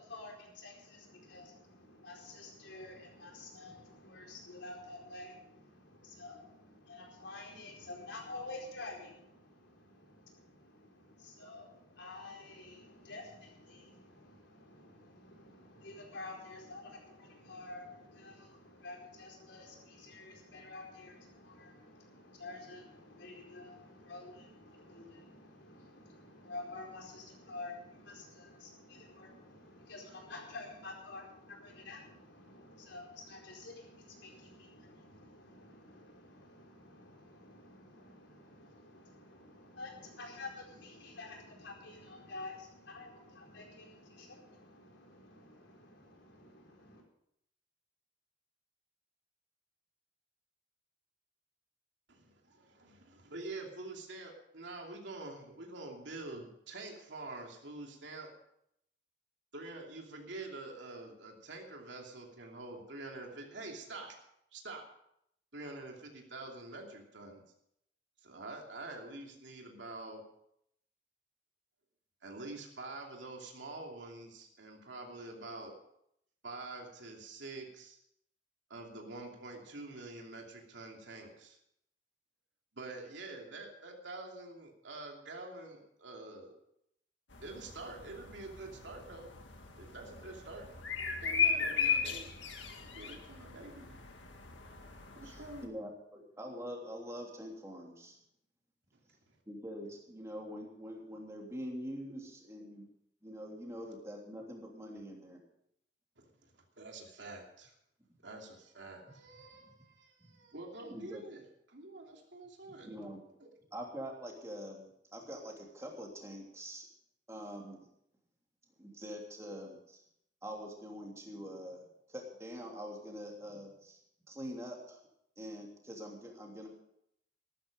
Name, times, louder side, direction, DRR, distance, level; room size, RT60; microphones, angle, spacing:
voice 1, 0.0-47.0, left 2 dB, 70° left, 0 dB, 4.6 m, -49 dB
voice 2, 52.1-58.3 59.5-64.2 64.5-64.8 65.5-67.4 68.2-70.2 72.2-75.7 76.4-78.0 78.7-81.6 82.7-86.6 87.4-89.3 89.8-90.7 91.0-92.3 92.8-93.9 95.2-95.7 106.4-107.7 108.2-112.9 113.4-113.5, right 2 dB, 70° right, 1 dB, 2.8 m, -46 dB
sound 1, 87.3-95.7, left 6 dB, 85° left, 2.0 m, -37 dB
voice 3, 95.2-98.2 99.5-102.9 103.2-105.4 109.6-109.7 110.2-110.3 110.9-111.2 112.7-113.2 113.7-116.8 117.3-117.8 118.8-120.0 120.4-124.0 124.3-125.0 125.4-126.7, equal, 15° right, -1 dB, 3.0 m, -45 dB
14.0 x 13.0 x 5.3 m, 0.75 s
head